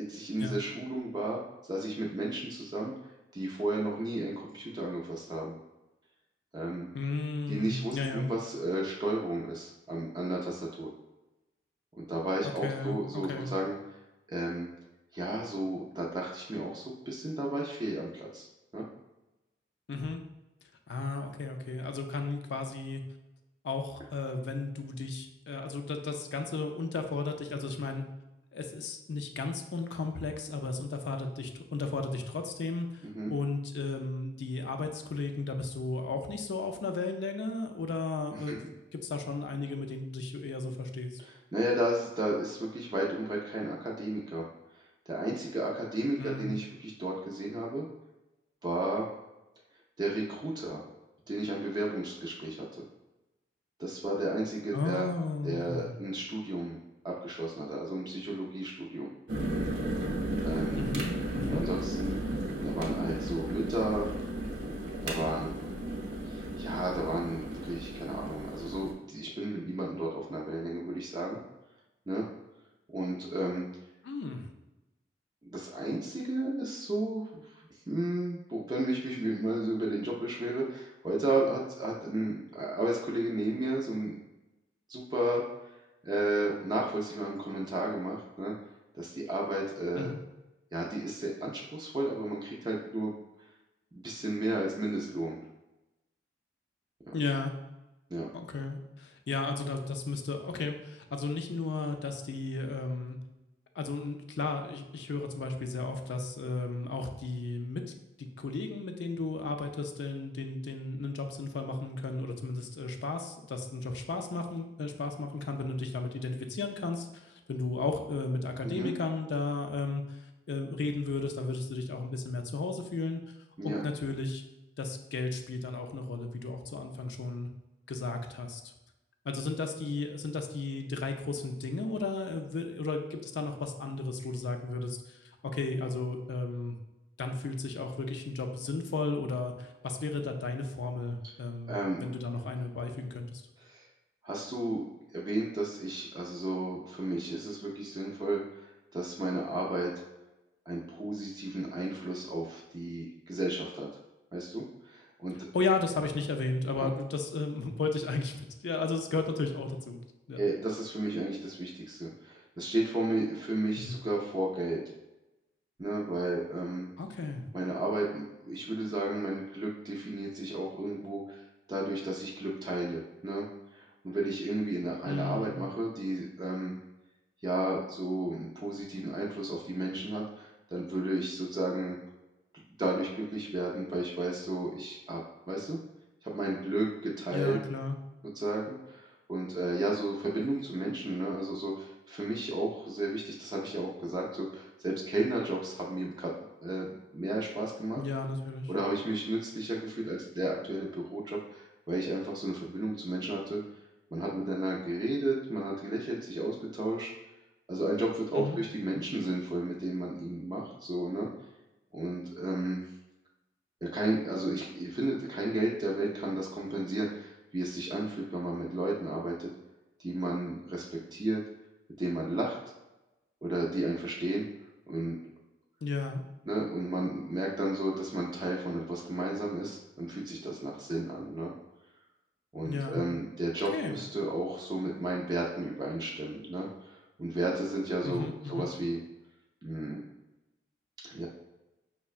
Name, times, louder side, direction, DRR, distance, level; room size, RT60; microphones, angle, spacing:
voice 1, 0.0-1.4 1.7-2.9 3.3-5.5 6.5-6.9 7.5-10.9 11.9-14.0 14.3-14.7 15.1-18.5 18.7-18.8 33.1-33.3 38.3-38.5 41.2-44.4 45.1-47.9 48.6-49.1 50.0-50.8 51.3-52.8 53.8-55.1 55.4-56.8 57.0-59.1 60.4-60.8 61.4-64.1 65.0-65.6 66.2-71.4 72.1-72.3 72.9-73.7 75.4-84.2 84.9-85.4 86.0-88.5 88.9-90.1 90.7-93.1 93.9-95.4 97.1-97.2 98.1-98.3 118.6-118.9 123.6-123.8 141.7-142.0 143.6-143.8 144.2-144.8 145.1-149.9 150.7-153.9 154.3-155.5 156.8-156.9 160.4-164.8 165.8-166.9 167.5-173.5 173.7-176.7 177.4-182.0 182.5-185.2 185.5-185.8 186.2-187.6 188.3-196.3 196.6-198.0 198.7-203.6 204.1-207.1 207.7-211.3 211.9-212.9 213.8-219.5 220.0-221.4 222.0-222.6 223.4-224.4 224.9-225.2 226.5-231.5 232.5-239.0 239.6-240.0 241.0-241.3, right 1 dB, 25° right, -2 dB, 0.4 m, -33 dB
voice 2, 6.9-8.3 12.6-13.5 19.9-20.2 20.9-23.0 23.6-28.0 28.5-38.7 38.9-41.2 46.2-46.6 54.7-55.9 60.7-61.6 74.0-74.5 89.9-90.2 97.1-97.5 98.3-103.2 103.8-107.8 108.2-120.2 120.5-123.2 123.6-124.4 124.8-127.5 127.9-128.6 129.2-136.8 137.2-143.4 155.5-160.0 160.3-160.4 163.8-164.0 167.0-167.5 175.0-175.6 187.3-188.0 198.0-198.7 208.4-208.6 225.8-226.2 232.6-233.0 233.7-234.0 238.0-238.7, left 3 dB, 80° left, 6 dB, 0.4 m, -34 dB
sound 1, 59.3-68.9, right 1 dB, 90° right, 0.7 m, -34 dB
5.4 x 2.1 x 2.4 m, 0.99 s
head